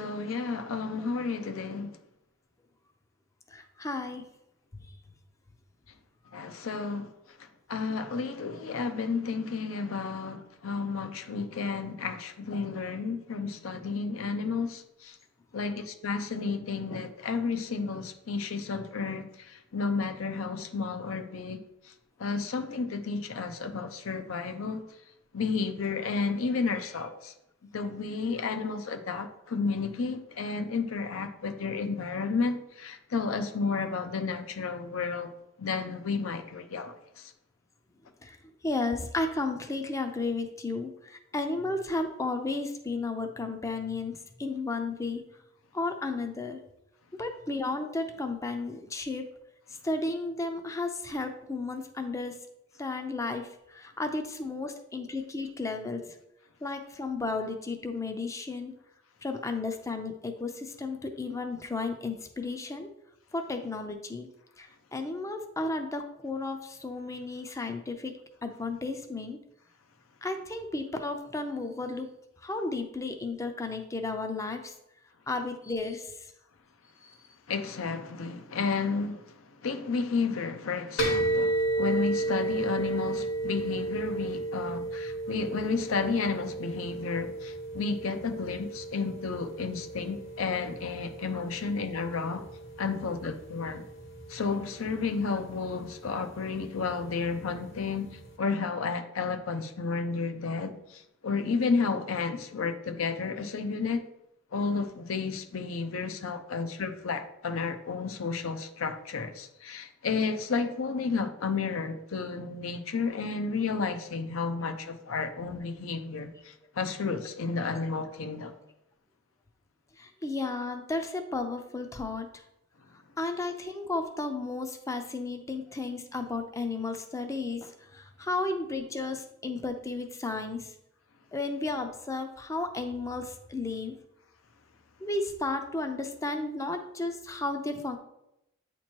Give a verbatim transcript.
So yeah, um, how are you today? Hi. Yeah, so uh, lately I've been thinking about how much we can actually learn from studying animals. Like it's fascinating that every single species on Earth, no matter how small or big, has something to teach us about survival, behavior, and even ourselves. The way animals adapt, communicate, and interact with their environment tell us more about the natural world than we might realize. Yes, I completely agree with you. Animals have always been our companions in one way or another. But beyond that companionship, studying them has helped humans understand life at its most intricate levels, like from biology to medicine, from understanding ecosystem to even drawing inspiration for technology. Animals are at the core of so many scientific advancements. I think people often overlook how deeply interconnected our lives are with theirs. Exactly. And take behavior, for example. When we study animals' behavior, we, uh, we when we study animals' behavior, we get a glimpse into instinct and uh, emotion in a raw, unfiltered form. So observing how wolves cooperate while they're hunting, or how e- elephants mourn their dead, or even how ants work together as a unit, all of these behaviors help us reflect on our own social structures. It's like holding up a mirror to nature and realizing how much of our own behavior has roots in the animal kingdom. Yeah, that's a powerful thought. And I think of the most fascinating things about animal studies how it bridges empathy with science. When we observe how animals live, we start to understand not just how they function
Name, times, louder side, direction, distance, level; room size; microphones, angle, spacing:
voice 1, 0.0-2.0 6.3-7.1 7.4-15.2 15.5-21.6 22.2-24.8 25.3-27.3 27.7-35.3 35.6-37.3 77.5-92.4 92.8-93.9 94.3-98.1 98.4-104.0 104.5-118.5, left 4 dB, 80° left, 0.6 m, -32 dB
voice 2, 3.5-4.2 6.3-6.4 38.2-38.4 38.6-45.2 45.7-46.6 47.2-49.3 49.8-52.4 52.8-56.2 56.6-58.7 59.2-62.9 63.3-64.3 64.6-68.1 68.4-69.4 70.2-72.1 72.4-74.7 75.3-76.3 77.0-77.1 120.0-122.4 123.2-130.7 131.3-133.9 135.0-138.0, left 3 dB, 15° left, 0.4 m, -33 dB
sound 1, 81.0-98.3, right 2 dB, 65° left, 1.1 m, -34 dB
8.2 x 3.0 x 4.4 m
head